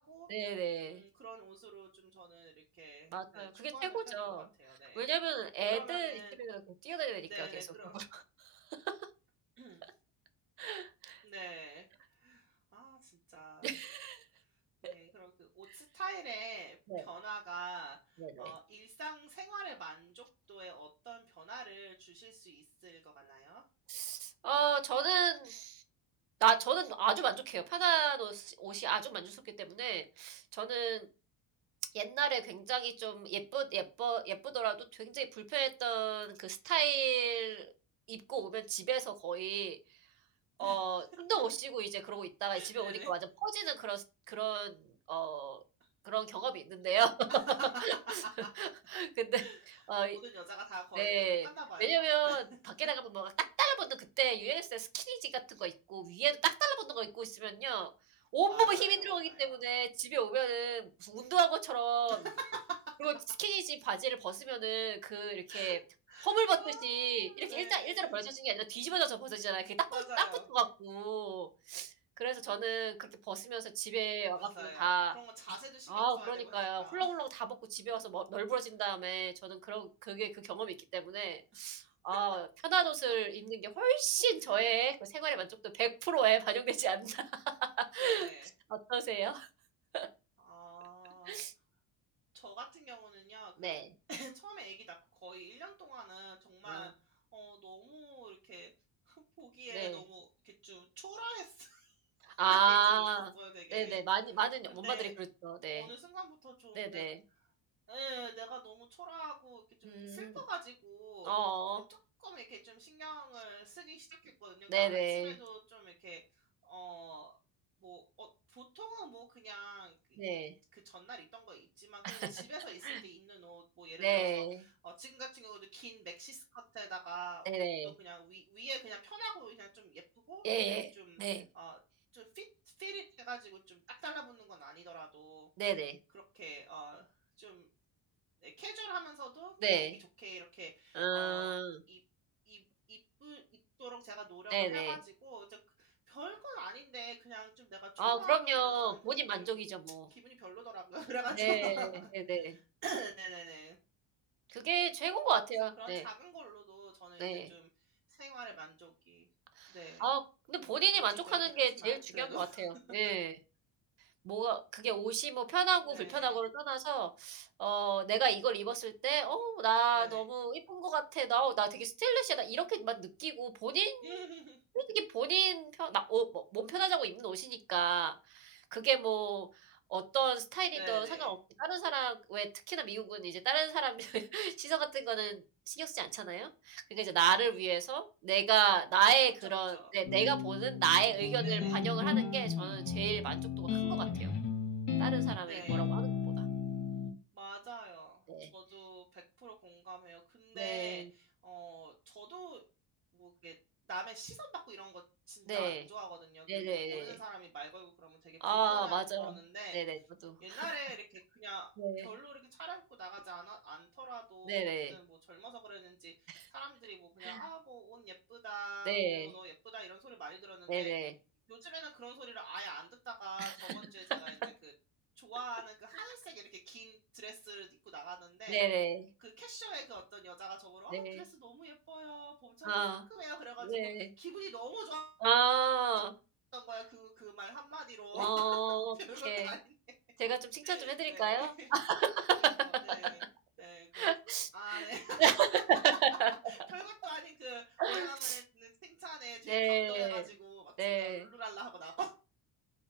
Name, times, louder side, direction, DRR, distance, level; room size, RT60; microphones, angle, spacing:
voice 1, 0.3-1.0 3.1-4.5 5.0-7.5 7.9-8.2 10.6-11.2 13.6-14.2 14.8-14.9 15.7-15.8 16.9-17.0 18.2-18.5 23.9-25.8 26.4-31.1 31.9-37.7 38.1-39.8 40.6-44.8 45.1-45.6 46.1-47.1 47.8-48.2 48.6-49.4 49.9-50.2 51.0-51.5 51.8-52.4 52.8-53.3 53.6-57.9 58.3-62.2 63.0-63.1 63.4-65.8 66.2-70.2 70.5-75.1 75.9-85.5 85.7-87.4 87.9-88.3 88.9-89.5 89.9-90.1 91.3-91.5 93.6-93.9 96.7-96.9 99.7-100.0 102.4-103.3 103.7-105.1 105.4-105.9 106.7-107.2 109.8-110.4 111.2-111.8 114.7-115.4 120.2-120.5 122.0-122.3 122.8-123.0 124.0-124.6 127.5-127.9 130.4-130.9 131.2-131.5 135.6-136.0 139.6-140.0 140.9-141.8 144.5-144.9 148.0-150.1 151.4-151.9 152.1-152.6 154.5-156.1 157.2-157.5 159.6-159.7 160.0-160.2 160.5-163.4 164.2-174.2 174.7-179.5 179.9-194.3 195.0-196.1 198.3-198.5 200.5-201.0 205.5-205.8 206.5-207.2 208.4-209.4 209.7-210.6 211.8-212.1 214.5-215.0 216.3-216.5 217.2-217.4 218.9-219.3 220.7-221.1 223.4-223.7 228.5-229.1 230.9-231.2 232.6-233.0 233.6-234.1 235.2-236.1 238.1-238.9 239.2-239.5 240.2-242.6 243.9-244.9 245.2-245.6 246.0-246.3 247.8-248.4 249.5-250.2 250.8-251.3, right 9 dB, 75° right, 11 dB, 0.6 m, -33 dB
voice 2, 0.8-5.0 5.6-6.4 7.3-8.0 9.6-9.8 11.2-11.9 12.2-12.5 12.7-13.7 14.8-23.6 40.6-40.9 42.5-43.1 47.3-48.5 49.4-49.6 50.1-52.4 58.5-59.5 62.1-62.9 65.5-65.8 66.1-68.1 69.9-70.4 74.4-77.1 78.5-78.6 84.5-84.7 88.0-88.5 90.4-91.4 92.3-93.8 94.1-95.0 95.2-96.9 97.3-98.7 99.1-101.9 102.3-103.1 103.4-104.0 104.8-105.1 105.7-107.1 107.9-111.3 112.2-116.2 116.6-117.3 117.8-119.9 120.7-124.4 124.8-130.0 130.3-131.8 132.1-132.4 132.8-135.5 136.3-137.1 137.4-137.7 138.4-139.5 140.2-141.6 141.9-142.0 142.5-142.6 142.9-143.4 143.8-149.0 149.4-149.6 150.1-153.8 155.8-157.7 158.1-159.3 159.7-160.0 160.6-160.7 161.3-161.4 161.7-162.7 165.9-166.4 169.9-170.2 174.0-174.6 180.7-181.3 189.4-189.9 191.4-191.8 195.5-195.9 197.4-198.2 198.5-202.6 203.1-203.6 203.9-205.0 205.3-209.8 210.4-211.7 212.0-220.9 221.5-224.4 224.6-224.7 225.2-228.6 229.2-235.2 236.5-238.7 238.9-239.7 240.6-241.7 242.4-243.2 243.6-244.1 244.5-245.3 245.9-246.0 246.5-250.7 251.0-252.1, right 4 dB, 30° right, -1 dB, 0.4 m, -46 dB
sound 1, 190.1-197.1, left 7 dB, 85° left, 0.6 m, -35 dB
2.1 x 2.1 x 2.9 m, 0.31 s
supercardioid pair, 70°, 48 cm